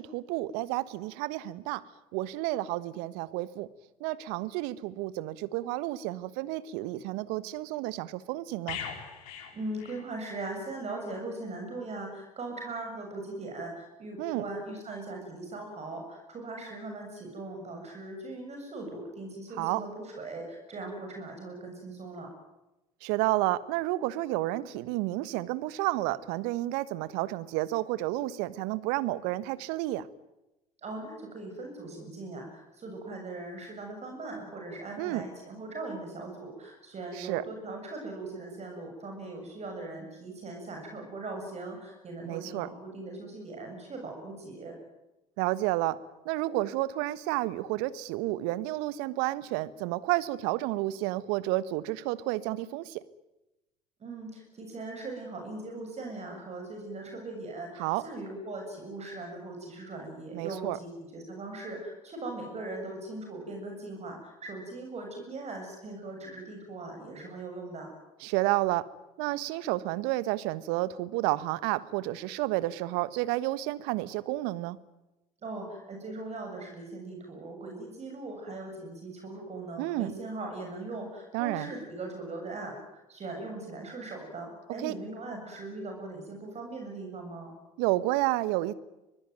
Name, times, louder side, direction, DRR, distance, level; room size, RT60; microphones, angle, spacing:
voice 1, 0.0-1.8 2.1-3.7 4.0-8.8 14.2-14.4 19.6-19.8 23.0-30.1 35.0-35.2 37.1-37.4 42.2-42.7 45.4-46.0 46.2-53.0 57.8-58.0 60.3-60.8 68.2-68.9 69.2-74.8 79.8-80.1 81.3-81.7 84.8-84.9 87.8-88.7, right 17 dB, 65° right, 16 dB, 1.3 m, -30 dB
sound 1, 8.7-10.6 10.9-11.1, left 8 dB, 70° left, 4.0 m, -41 dB
voice 2, 9.5-22.3 30.8-44.8 54.0-67.9 75.4-87.6, right 2 dB, 35° right, 2 dB, 7.4 m, -40 dB
25.0 x 20.0 x 9.4 m, 0.97 s
hypercardioid pair, 65°, 18 cm